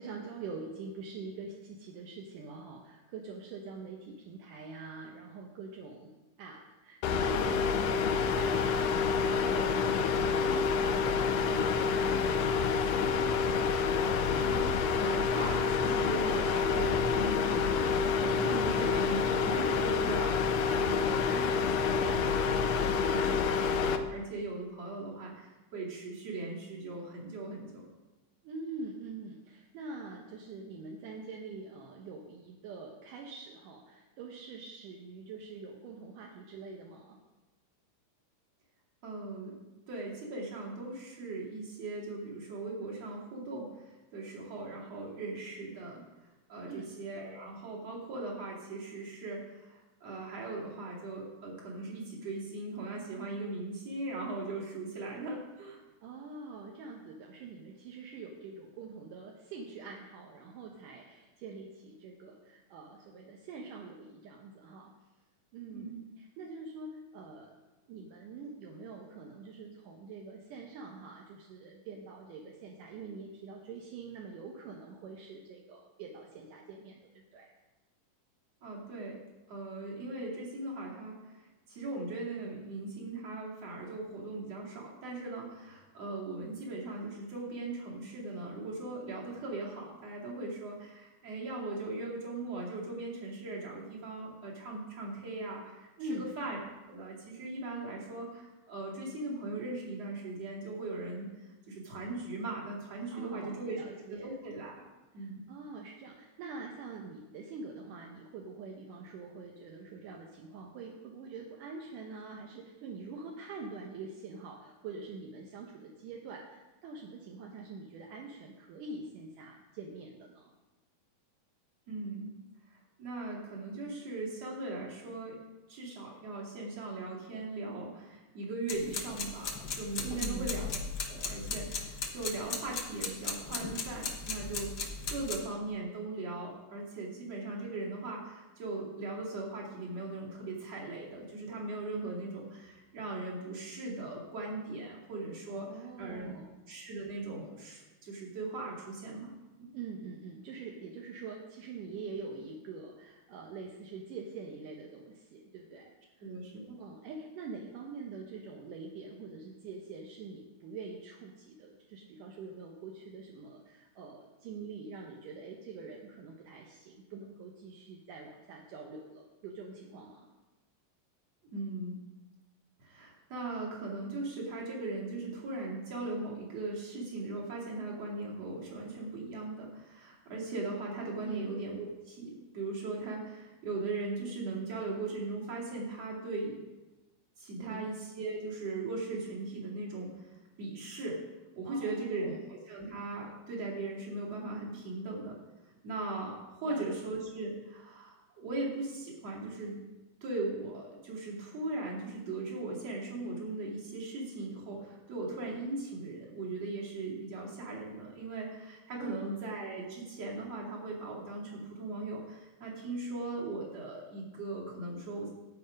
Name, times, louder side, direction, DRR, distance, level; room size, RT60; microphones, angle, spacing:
voice 1, 0.0-6.1 6.4-9.0 9.3-12.8 20.7-21.5 28.4-37.2 46.6-46.9 56.0-64.9 65.5-67.5 67.9-77.5 96.0-96.3 103.1-104.3 105.1-120.5 130.0-130.8 145.5-146.5 149.7-155.9 156.2-156.3 156.8-170.3 181.2-181.5 187.6-187.9 191.7-192.4 196.6-196.8 209.0-209.4, right 4 dB, 80° right, 0 dB, 2.5 m, -45 dB
sound 1, 7.0-24.0, left 5 dB, 85° left, 1.4 m, -28 dB
voice 2, 14.0-27.9 39.0-39.6 39.9-46.0 46.5-55.8 65.7-66.0 78.6-79.2 79.5-81.2 81.7-96.6 96.9-101.3 101.7-104.8 105.1-105.4 121.9-122.3 122.7-125.4 125.7-130.7 131.1-146.3 146.7-149.3 149.6-149.7 156.2-156.8 171.5-172.0 172.8-186.6 187.4-190.1 190.6-191.2 191.6-195.4 195.8-199.8 200.2-215.3, right 2 dB, 50° right, -4 dB, 3.6 m, -39 dB
sound 2, 128.7-135.3, left 4 dB, 70° left, 0.9 m, -37 dB
11.5 x 8.1 x 5.2 m, 1.1 s
omnidirectional pair, 3.7 m